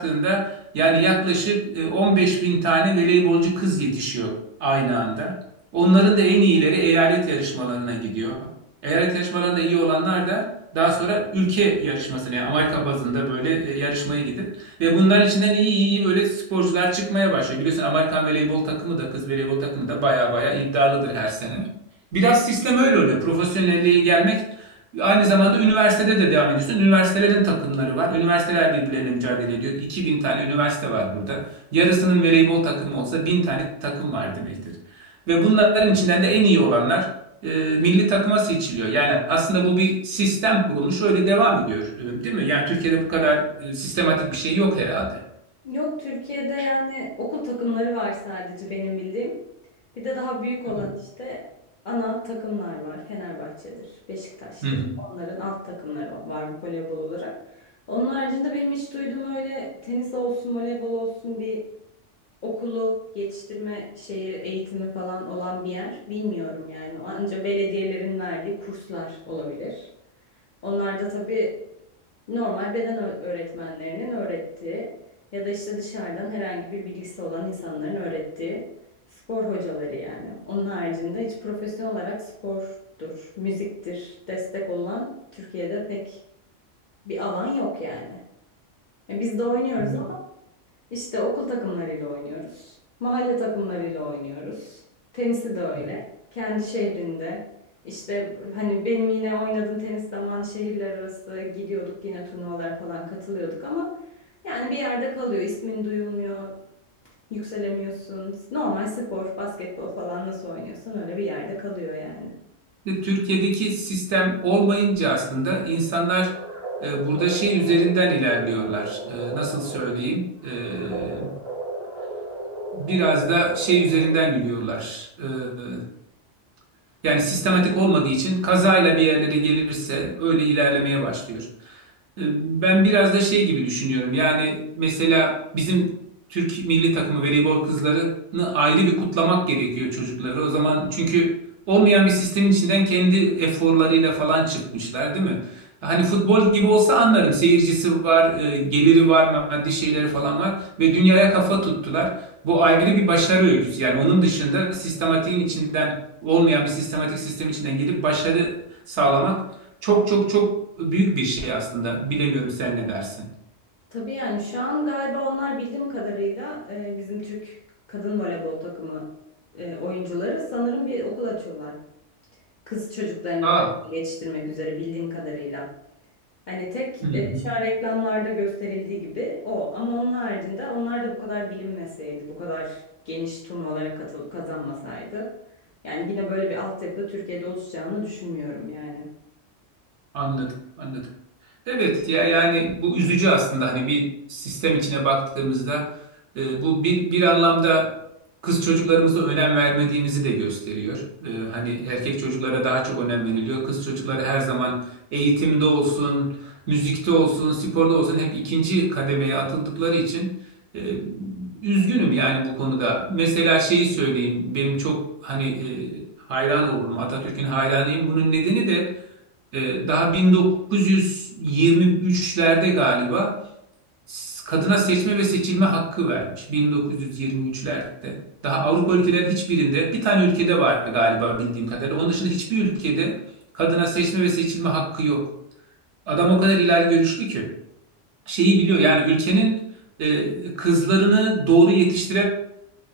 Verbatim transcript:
baktığında yani yaklaşık on beş bin tane voleybolcu kız yetişiyor aynı anda. Onların da en iyileri eyalet yarışmalarına gidiyor. Eyalet yarışmalarında iyi olanlar da daha sonra ülke yarışmasına, yani Amerika bazında böyle yarışmaya gidip ve bunların içinden iyi iyi böyle sporcular çıkmaya başlıyor. Biliyorsun Amerikan voleybol takımı da, kız voleybol takımı da baya baya iddialıdır her sene. Biraz sistem öyle oluyor. Profesyonelliğe gelmek aynı zamanda üniversitede de devam ediyorsun. Üniversitelerin takımları var. Üniversiteler birbirlerine mücadele ediyor. iki bin tane üniversite var burada. Yarısının voleybol takımı olsa bin tane takım var demektir. Ve bunların içinden de en iyi olanlar e, milli takıma seçiliyor. Yani aslında bu bir sistem kurulmuş, öyle devam ediyor. Değil mi? Yani Türkiye'de bu kadar e, sistematik bir şey yok herhalde. Yok, Türkiye'de yani okul takımları var sadece benim bildiğim. Bir de daha büyük olan işte ana takımlar var. Fenerbahçe'dir, Beşiktaş'tır. Hı. Onların alt takımları var voleybol olarak. Onun haricinde benim hiç duyduğum öyle tenis olsun, voleybol olsun bir okulu yetiştirme şeyi, eğitimi falan olan bir yer bilmiyorum yani. Ancak belediyelerin verdiği kurslar olabilir. Onlar da tabii normal beden öğretmenlerinin öğrettiği ya da işte dışarıdan herhangi bir bilgisi olan insanların öğrettiği spor hocaları yani. Onun haricinde hiç profesyonel olarak spordur, müziktir destek olan Türkiye'de pek bir alan yok yani. yani biz de oynuyoruz ama işte okul takımlarıyla oynuyoruz, mahalle takımlarıyla oynuyoruz, tenisi de öyle, kendi şehrinde. İşte hani benim yine oynadığım tenis zaman şehirler arası gidiyorduk, yine turnuvalara falan katılıyorduk ama yani bir yerde kalıyor, ismin duyulmuyor, yükselemiyorsun. Normal spor, basketbol falan nasıl oynuyorsan öyle bir yerde kalıyor yani. Türkiye'deki sistem olmayınca aslında insanlar e, burada şey üzerinden ilerliyorlar. E, nasıl söyleyeyim? E, biraz da şey üzerinden gidiyorlar. E, yani sistematik olmadığı için kazayla bir yerlere gelirse öyle ilerlemeye başlıyor. E, ben biraz da şey gibi düşünüyorum. Yani mesela bizim Türk milli takımı voleybol kızlarını ayrı bir kutlamak gerekiyor çocukları. O zaman çünkü olmayan bir sistemin içinden kendi eforlarıyla falan çıkmışlar, değil mi? Hani futbol gibi olsa anlarım. Seyircisi var, geliri var, maddi şeyleri falan var ve dünyaya kafa tuttular. Bu ayrı bir başarı öyküsü. Yani onun dışında sistematiğin içinden, olmayan bir sistematik sistem içinden gidip başarı sağlamak çok çok çok büyük bir şey aslında. Bilemiyorum, sen ne dersin? Tabii yani şu an galiba onlar bildiğim kadarıyla e, bizim Türk kadın voleybol takımı e, oyuncuları sanırım bir okul açıyorlar. Kız çocuklarını Aa. yetiştirmek üzere bildiğim kadarıyla. Hani tek e, şu an reklamlarda gösterildiği gibi o. Ama onun haricinde onlar da bu kadar bilinmeseydi, bu kadar geniş turnuvalara katılıp kazanmasaydı, yani yine böyle bir altyapı Türkiye'de oluşacağını düşünmüyorum yani. Anladım, anladım. Evet ya, yani bu üzücü aslında, hani bir sistem içine baktığımızda e, bu bir, bir anlamda kız çocuklarımıza önem vermediğimizi de gösteriyor. E, hani erkek çocuklara daha çok önem veriliyor. Kız çocukları her zaman eğitimde olsun, müzikte olsun, sporda olsun hep ikinci kademeye atıldıkları için e, üzgünüm yani bu konuda. Mesela şeyi söyleyeyim, benim çok hani e, hayran olurum, Atatürk'ün hayranıyım. Bunun nedeni de e, daha bin dokuz yüz yirmi üçlerde galiba kadına seçme ve seçilme hakkı vermiş. bin dokuz yüz yirmi üçlerde. Daha Avrupa ülkeleri hiçbirinde, bir tane ülkede var galiba bildiğim kadarıyla. Onun dışında hiçbir ülkede kadına seçme ve seçilme hakkı yok. Adam o kadar ileri görüşlü ki şeyi biliyor, yani ülkenin e, kızlarını doğru yetiştirip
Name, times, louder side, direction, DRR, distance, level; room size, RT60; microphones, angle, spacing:
voice 1, 0.0-4.3 4.6-5.3 5.7-8.4 8.8-10.4 10.7-21.7 22.1-31.4 31.7-34.6 34.9-37.1 37.4-45.2 50.8-50.9 54.6-54.9 89.8-90.0 112.8-116.3 116.8-121.3 122.7-125.8 127.0-131.8 132.2-135.9 136.3-141.3 141.7-152.1 152.4-155.9 156.2-158.5 158.9-159.4 159.8-160.5 160.8-163.2 173.4-173.7 177.0-177.4 190.1-190.5 190.8-191.0 191.7-194.0 194.3-195.8 196.3-197.9 198.4-210.3 210.7-216.0 216.3-218.9 219.5-223.3 224.1-228.2 228.4-233.1 233.5-235.2 236.1-237.5 238.3-239.6 240.0-242.2, right 3 dB, 70° right, 0 dB, 0.9 m, -21 dB
voice 2, 45.6-49.4 49.9-51.5 51.8-61.6 62.4-69.9 70.6-71.5 72.3-74.9 75.3-78.6 79.1-86.2 87.0-88.2 89.1-90.2 90.9-94.8 95.1-96.0 96.3-97.4 97.8-103.9 104.4-106.5 107.3-112.3 163.9-167.6 167.9-169.1 169.5-171.8 172.7-175.7 176.5-185.3 185.8-189.1, left 1 dB, 55° left, -5 dB, 0.5 m, -29 dB
sound 1, 116.2-124.6, right 2 dB, 35° right, 0.5 m, -34 dB
2.6 x 2.3 x 2.6 m, 0.78 s
omnidirectional pair, 1.3 m